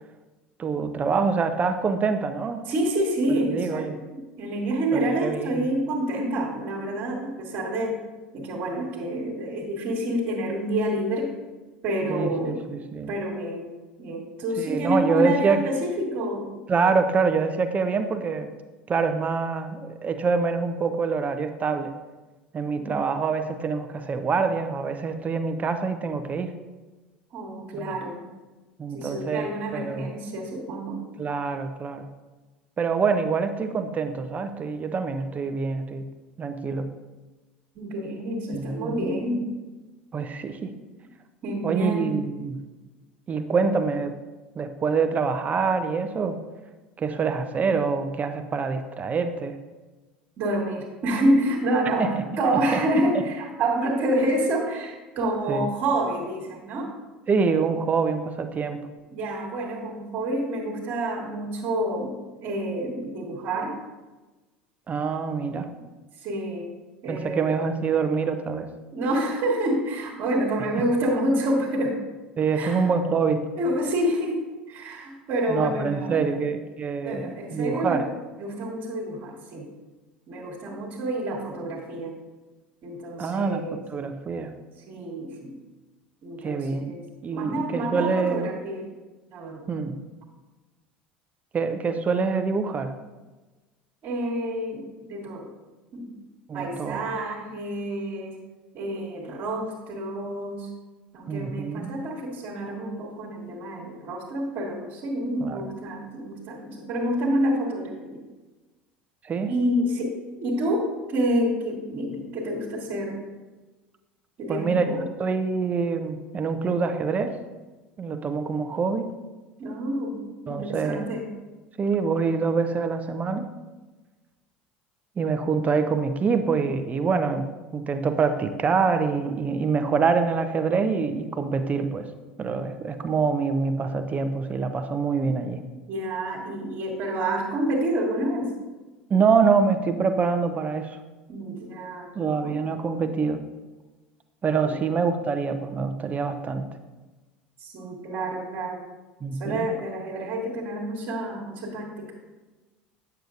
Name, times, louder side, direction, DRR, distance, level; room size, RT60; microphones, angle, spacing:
voice 1, 0.6-2.6 3.5-4.0 4.9-5.6 12.1-13.1 14.6-15.6 16.7-18.5 18.9-21.9 22.5-26.5 27.7-28.0 28.8-30.1 31.2-32.1 32.8-36.1 36.4-36.9 38.5-39.1 40.1-40.7 41.6-42.6 43.3-44.2 44.6-46.4 47.0-49.6 52.0-52.1 52.7-52.8 55.5-55.6 57.3-58.8 64.9-65.7 67.1-68.7 70.8-70.9 72.4-73.4 75.5-78.0 83.2-84.5 86.4-86.9 87.2-88.5 89.7-90.0 91.5-92.9 96.5-97.1 101.3-102.0 105.4-105.6 109.2-109.5 114.5-117.3 118.0-119.1 120.5-121.1 121.8-123.5 125.2-127.5 127.7-132.1 132.4-135.6 139.1-141.0 142.1-143.4 144.4-146.7 149.2-149.7, right 5 dB, 25° right, 8 dB, 0.6 m, -25 dB
voice 2, 2.6-8.0 8.3-11.3 11.8-12.6 13.1-13.7 14.0-16.6 22.8-22.9 27.3-28.2 28.9-31.0 37.7-39.4 41.4-42.0 50.4-56.9 59.1-62.2 62.4-63.8 66.2-66.7 67.0-67.5 68.9-72.0 72.5-72.9 73.6-76.4 77.0-78.0 78.4-79.7 80.3-82.1 82.8-83.8 84.9-85.5 86.2-87.0 87.3-88.9 89.3-89.7 94.0-95.5 95.9-96.1 96.5-98.4 98.7-100.7 101.1-108.2 109.5-113.2 114.4-115.1 119.6-121.2 135.2-135.3 135.9-138.5 141.3-142.1 142.4-142.6 144.6-144.8 147.6-148.8 149.4-152.1, right 1 dB, 50° right, -4 dB, 1.5 m, -28 dB
8.9 x 6.7 x 2.5 m, 1.2 s
figure-of-eight pair, 70°, 6 cm